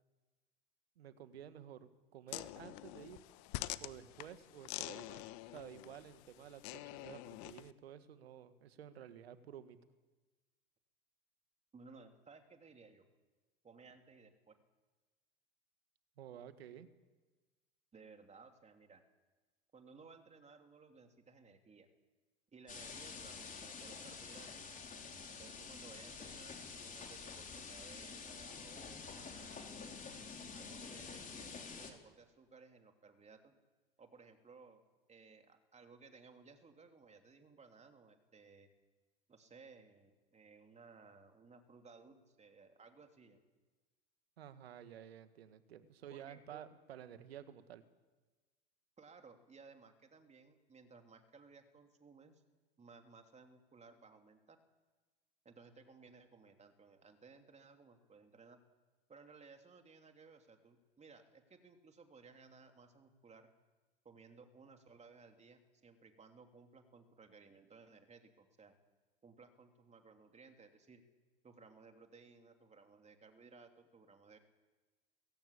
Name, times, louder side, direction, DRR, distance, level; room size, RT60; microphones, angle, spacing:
voice 1, 1.0-3.3 3.8-9.8 16.2-16.9 44.4-47.8, right 10 dB, 80° right, 11 dB, 1.8 m, -52 dB
sound 1, 2.3-7.7, left 18 dB, 55° left, 1.1 m, -46 dB
voice 2, 11.7-13.0 13.6-14.5 17.9-19.0 19.7-21.9 22.5-24.8 25.3-29.9 30.5-33.6 34.0-34.8 35.1-38.7 39.3-43.4 46.1-46.7 49.0-52.4 52.8-54.6 55.4-58.6 59.1-63.5 64.0-68.8 69.2-71.0 71.4-74.4, right 4 dB, 20° right, 5 dB, 3.2 m, -60 dB
sound 2, 22.7-31.9, left 5 dB, 25° left, 4.3 m, -48 dB
21.5 x 17.0 x 8.5 m, 1.3 s
hypercardioid pair, 85°, 31 cm